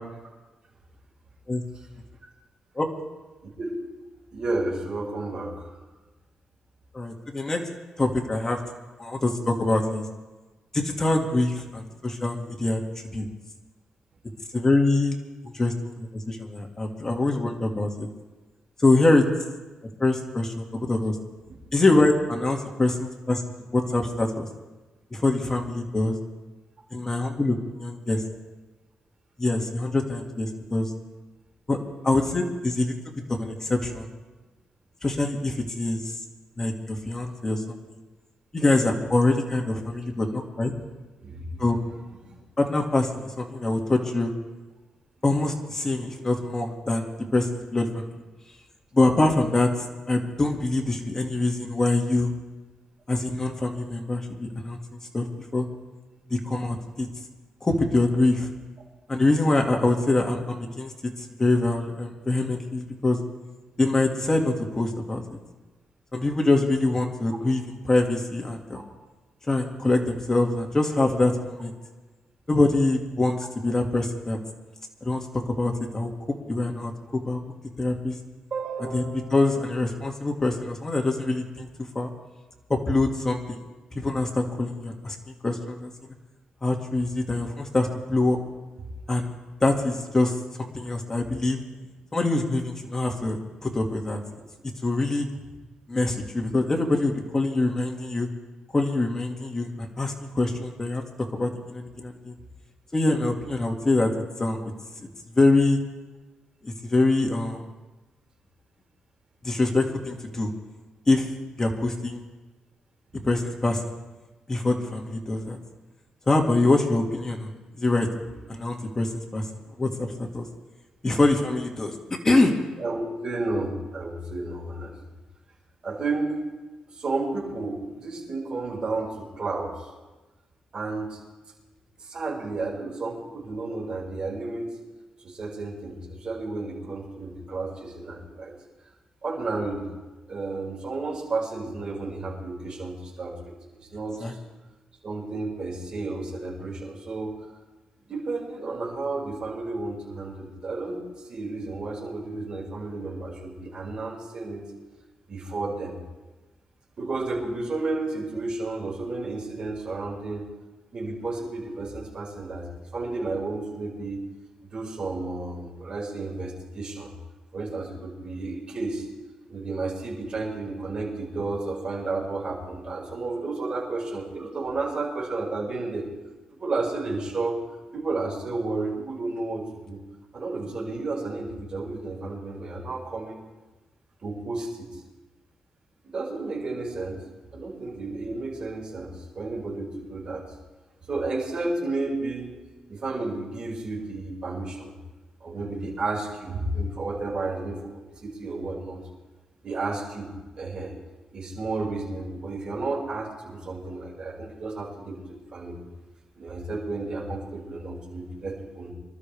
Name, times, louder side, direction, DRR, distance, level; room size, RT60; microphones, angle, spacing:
voice 1, 3.4-3.8 4.3-5.7 21.5-21.6 41.2-41.7 78.5-79.5 122.8-124.9 125.8-126.4 126.9-129.7 130.7-131.2 132.0-134.7 135.2-138.5 139.2-139.9 140.3-144.4 145.0-147.3 148.1-151.0 151.3-154.6 155.3-156.0 157.0-160.5 160.9-164.2 164.7-167.1 167.5-169.0 169.5-176.1 176.6-177.6 177.9-180.0 180.3-183.4 184.2-184.9 186.0-187.2 187.5-190.4 191.1-192.6 192.9-194.9 195.4-197.8 198.1-199.0 199.6-200.3 200.6-200.9 201.3-205.8 206.4-208.9, right 3 dB, 45° right, -4 dB, 5.6 m, -32 dB
voice 2, 6.9-7.6 8.0-8.6 9.0-10.0 10.7-12.8 13.1-13.3 14.5-15.2 15.5-18.1 18.8-19.3 20.0-21.2 21.7-23.4 23.7-24.5 25.1-26.2 26.9-28.2 29.4-30.9 31.7-31.8 32.0-34.1 35.0-36.1 36.6-38.0 38.5-40.7 41.6-41.8 42.6-44.3 45.2-48.1 48.9-49.7 50.1-52.3 53.1-54.8 55.1-55.3 55.5-55.7 56.3-57.1 57.6-58.5 59.1-63.2 63.8-65.4 66.1-68.8 69.5-71.7 72.5-74.4 75.0-76.1 76.5-76.9 77.3-77.4 77.8-78.2 78.8-81.7 81.9-82.1 82.7-83.7 83.9-86.1 86.6-88.4 89.1-90.3 90.6-91.6 92.1-94.2 94.8-95.3 95.9-98.3 98.7-101.0 101.3-102.3 102.9-104.1 104.4-104.6 105.0-105.1 105.3-105.8 106.6-107.6 109.4-110.5 111.1-111.3 111.6-112.2 113.2-114.0 114.5-115.6 116.3-118.1 118.5-119.5 119.8-120.5 121.0-121.9 122.2-122.5 144.2-144.3, left 2 dB, 25° left, 1 dB, 2.2 m, -24 dB
26.0 x 13.0 x 3.5 m, 1.2 s
cardioid pair, 115°, 2 cm